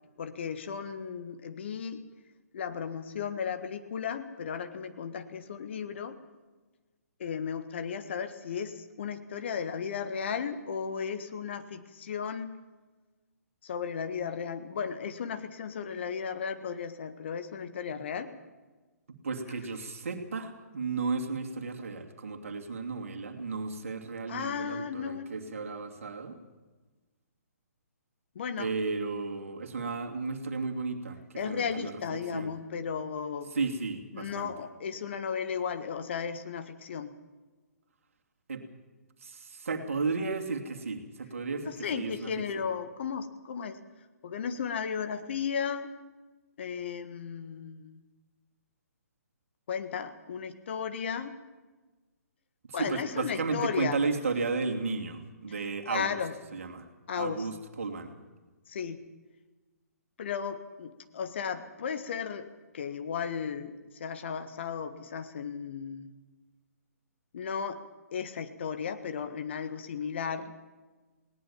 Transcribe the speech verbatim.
porque yo vi la promoción de la película, pero ahora que me contás que es un libro, eh, me gustaría saber si es una historia de la vida real o es una ficción sobre la vida real. Bueno, es una ficción sobre la vida real, podría ser, pero ¿es una historia real? Pues que yo sepa, no es una historia real, como tal es una novela, no sé realmente ah, el autor no. en qué se habrá basado. Bueno. Pero es una, una historia muy bonita. Es realista, digamos, pero... Sí, sí, bastante. No, es una novela igual, o sea, es una ficción. Eh, se podría decir que sí, se podría decir no sé que sí. No sé en qué género, ¿cómo, ¿cómo es? Porque no es una biografía, eh, cuenta una historia... Bueno, sí, pues, es básicamente una historia. Cuenta la historia del niño, de August, claro. se llama. August. August Pullman. Sí, pero, o sea, puede ser que igual se haya basado quizás en, no esa historia, pero en algo similar,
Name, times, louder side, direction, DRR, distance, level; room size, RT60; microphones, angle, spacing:
voice 1, 0.2-2.0 2.5-6.2 7.2-12.6 13.6-18.3 24.3-25.3 28.3-28.7 31.3-33.5 34.1-37.1 41.6-43.8 44.2-45.9 46.6-48.0 49.7-51.3 52.7-54.0 55.9-56.3 57.1-57.5 58.7-59.0 60.2-62.5 62.7-66.1 67.3-67.8 68.1-70.5, left 7 dB, 45° left, 9 dB, 1.5 m, -35 dB
voice 2, 19.2-26.4 28.6-32.5 33.5-34.5 38.5-38.6 39.2-42.7 52.7-56.2 56.5-56.9 57.2-58.1, right 4 dB, 55° right, 3 dB, 2.8 m, -34 dB
20.5 x 18.5 x 7.3 m, 1.2 s
figure-of-eight pair, 130°, 9 cm